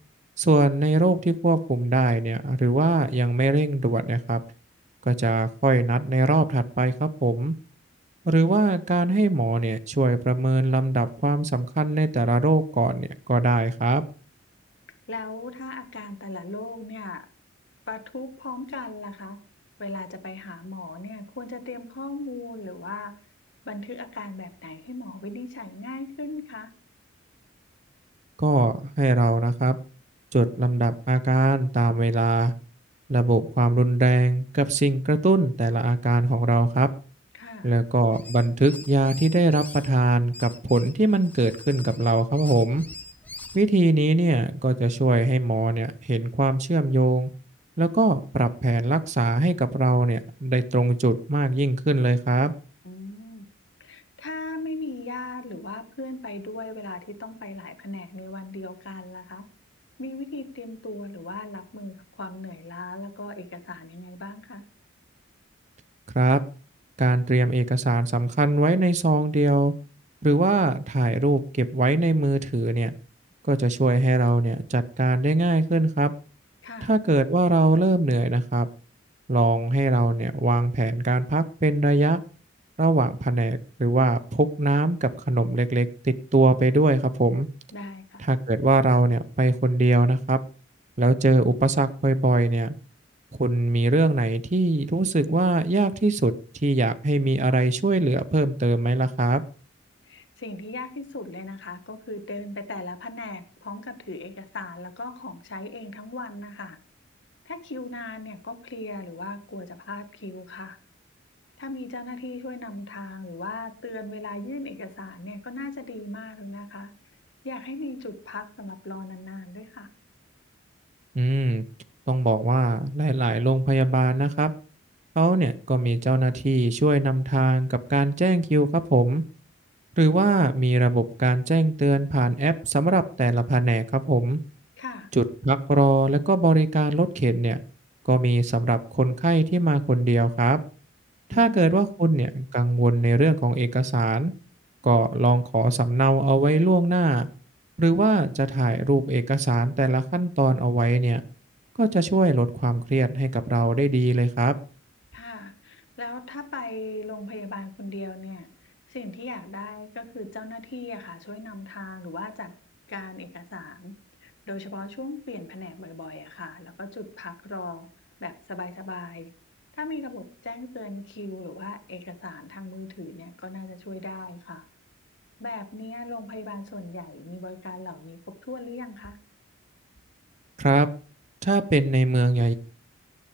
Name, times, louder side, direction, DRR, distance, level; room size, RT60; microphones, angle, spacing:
voice 1, 0.4-4.4 5.1-7.5 8.2-14.0 28.4-29.8 30.3-32.5 33.1-36.9 37.6-42.8 43.5-47.3 47.8-52.5 66.1-66.4 67.0-69.7 70.2-72.9 73.4-76.1 76.9-78.7 79.3-82.2 82.8-87.5 88.2-90.4 91.0-92.7 93.4-96.3 96.6-99.4 121.1-121.6 122.1-124.5 125.2-129.2 130.0-134.4 135.1-137.6 138.1-140.6 141.3-144.3 144.8-147.3 147.8-151.2 151.8-154.5 180.6-180.9 181.4-182.5, right 2 dB, 40° right, 14 dB, 0.7 m, -21 dB
voice 2, 15.1-17.2 17.9-19.4 19.8-23.1 23.6-26.7 37.3-37.7 52.8-53.4 53.8-59.5 60.0-64.6 76.6-76.9 87.7-88.3 100.0-106.8 107.4-110.8 111.6-116.9 117.4-119.9 134.8-135.1 141.3-141.9 155.1-158.5 158.9-162.5 162.9-163.9 164.2-167.9 168.2-169.3 169.8-174.6 175.4-179.2, left 2 dB, 70° left, 8 dB, 1.5 m, -37 dB
sound 1, 38.1-39.9 40.3-43.7, left 3 dB, 10° left, 0.7 m, -42 dB
18.5 x 8.6 x 3.4 m, 0.37 s
head